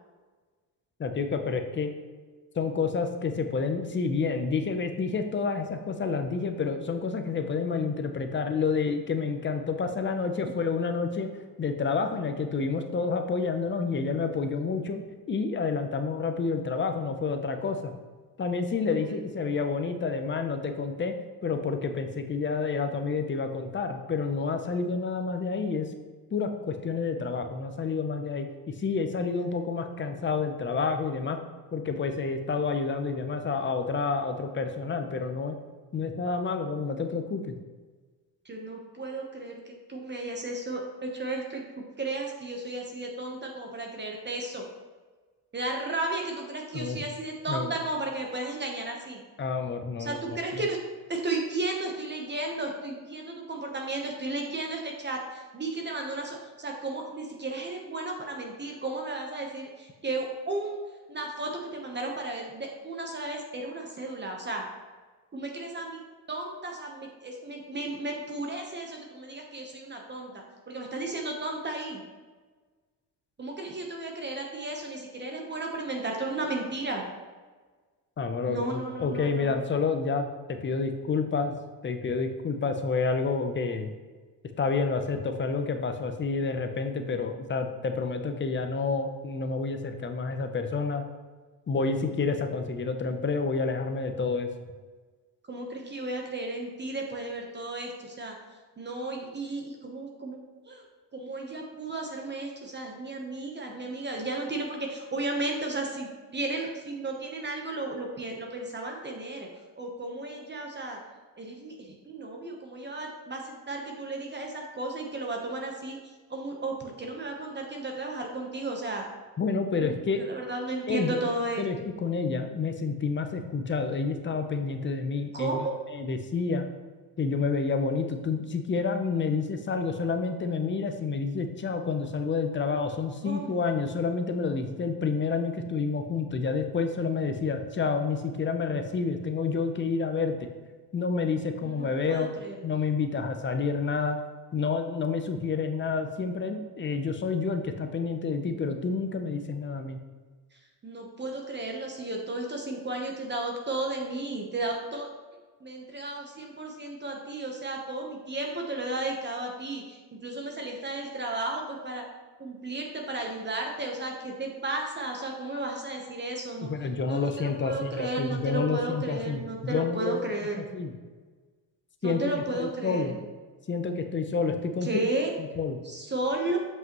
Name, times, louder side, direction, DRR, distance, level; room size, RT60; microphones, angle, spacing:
voice 1, 1.0-1.9 2.5-11.3 11.6-15.0 15.3-17.9 18.4-21.1 21.4-25.9 26.3-28.5 28.8-31.4 31.7-35.6 35.9-37.6 46.7-47.0 47.5-47.7 49.4-50.7 78.2-81.5 81.8-83.9 84.6-91.0 91.7-94.5 119.4-120.2 120.9-121.2 121.6-125.6 125.9-126.7 127.2-140.3 140.9-142.3 142.6-144.2 144.5-150.0 166.7-170.1 170.7-170.9 172.0-173.1 173.7-175.1 175.4-175.8, left 4 dB, 25° left, 6 dB, 0.6 m, -29 dB
voice 2, 38.4-41.6 42.0-44.6 45.5-49.2 50.0-50.8 51.1-60.8 61.1-64.7 65.3-66.0 66.3-72.0 73.4-77.0 78.5-79.5 95.5-98.3 98.8-100.4 100.7-100.8 101.1-109.5 109.8-111.0 111.4-119.0 119.8-121.6 125.3-125.7 133.2-133.6 141.6-142.7 150.8-155.1 155.6-162.1 162.4-166.7 167.1-170.6 172.0-173.1 174.8-175.3 175.8-176.6, right 2 dB, 25° right, 1 dB, 0.9 m, -34 dB
7.5 x 5.6 x 3.0 m, 1.4 s
cardioid pair, 120°, 45 cm